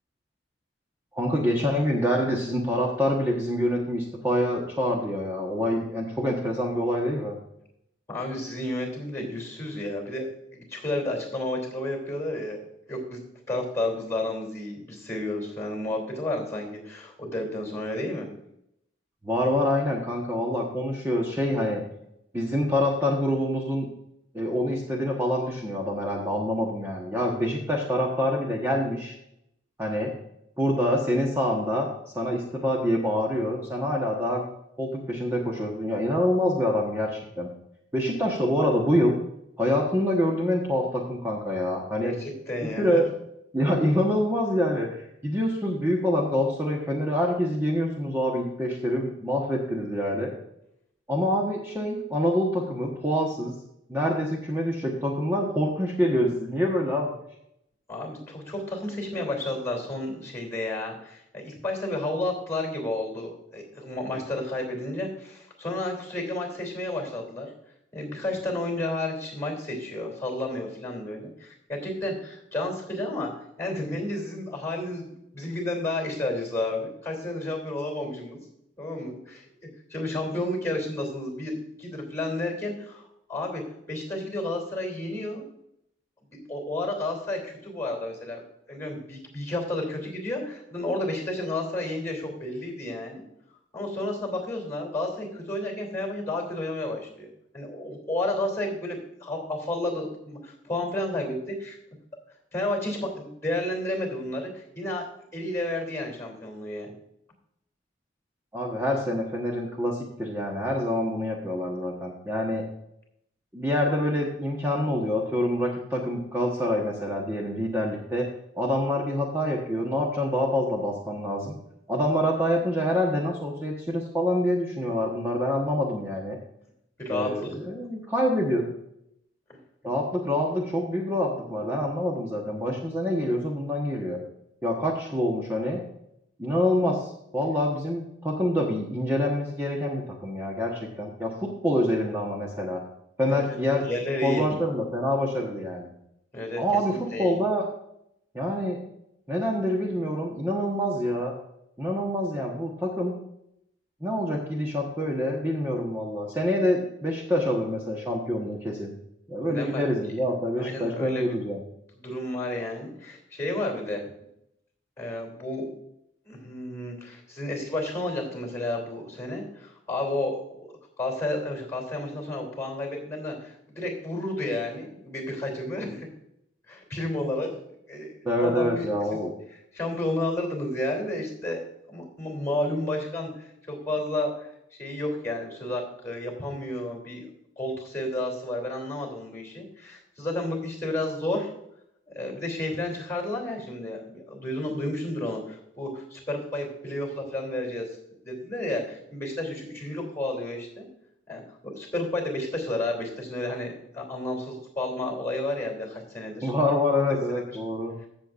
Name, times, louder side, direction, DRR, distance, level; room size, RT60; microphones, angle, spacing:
voice 1, 1.1-7.4 19.2-21.8 22.3-23.9 24.3-29.2 29.8-30.1 30.6-31.9 32.1-34.4 34.8-37.5 37.9-39.1 39.6-42.1 42.8-43.1 43.5-50.3 51.1-53.5 53.9-57.1 108.5-112.6 113.5-118.3 118.5-121.5 121.9-126.4 127.1-128.7 129.8-134.2 134.6-135.8 136.4-142.8 143.2-143.8 144.2-145.9 146.6-147.7 148.3-148.8 149.3-151.3 151.8-153.1 154.0-158.9 159.3-161.6 178.2-179.3 206.4-208.0, left 1 dB, 15° right, -2 dB, 1.3 m, -26 dB
voice 2, 8.1-12.6 12.9-13.2 13.5-18.3 42.0-43.0 57.9-67.5 67.9-73.3 73.6-78.4 78.8-79.4 79.9-83.0 83.3-83.6 83.9-85.4 86.5-88.4 88.7-93.2 93.7-97.3 97.5-101.8 102.5-105.1 105.3-106.9 127.0-127.3 129.5-129.6 129.8-129.9 143.3-143.6 143.8-144.4 146.3-146.6 146.9-147.4 159.4-159.8 160.6-161.2 162.0-164.0 165.0-165.7 166.3-170.4 170.7-176.1 176.7-177.5 177.9-178.1 178.4-178.9 179.7-181.6 181.9-184.5 184.8-187.3 187.6-191.5 192.1-197.8 198.2-200.9 201.3-201.4 201.7-206.5 207.3-207.4, left 1 dB, 15° left, 1 dB, 3.1 m, -31 dB
16.0 x 7.2 x 2.6 m, 0.76 s
head